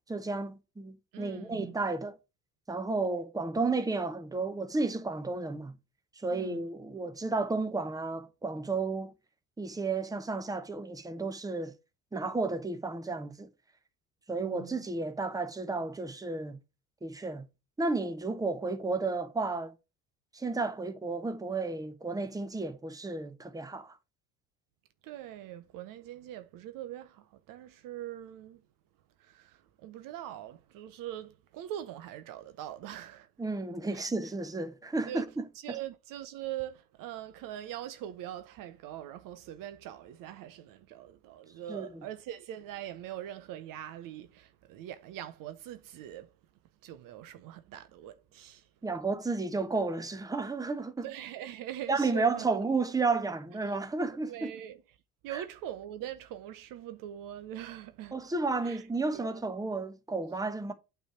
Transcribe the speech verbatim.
浙江那那一带的，然后广东那边有很多，我自己是广东人嘛，所以我知道东莞啊、广州一些像上下九以前都是拿货的地方这样子，所以我自己也大概知道，就是的确，那你如果回国的话，现在回国会不会国内经济也不是特别好啊？对，国内经济也不是特别好，但是我不知道，就是工作总还是找得到的。嗯，是是是，就就就是嗯、呃，可能要求不要太高，然后随便找一下还是能找得到。就而且现在也没有任何压力，养养活自己就没有什么很大的问题。养活自己就够了，是吧？对，家里没有宠物需要养，对吗？没有宠物，但宠物吃不多。哦，是吗？你你有什么宠物？狗吗？还是猫？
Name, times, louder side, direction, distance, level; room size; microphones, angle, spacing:
voice 1, 0.1-2.2 2.7-5.7 6.2-9.1 9.6-11.7 12.1-13.5 14.3-16.6 17.0-17.4 17.8-19.7 20.3-24.0 33.4-35.8 41.7-41.9 48.8-51.1 51.9-54.5 55.3-55.4 58.1-60.7, right 3 dB, 10° right, 1.1 m, -32 dB
voice 2, 1.1-1.8 6.3-6.6 14.4-14.8 25.0-28.6 29.2-33.3 33.9-34.0 35.1-35.2 35.6-46.3 46.8-48.7 51.0-52.5 53.6-53.8 54.2-54.8 55.2-58.2 58.6-58.8 59.1-59.4, right 12 dB, 50° right, 0.8 m, -42 dB
8.9 x 3.4 x 5.8 m
figure-of-eight pair, 65°, 44 cm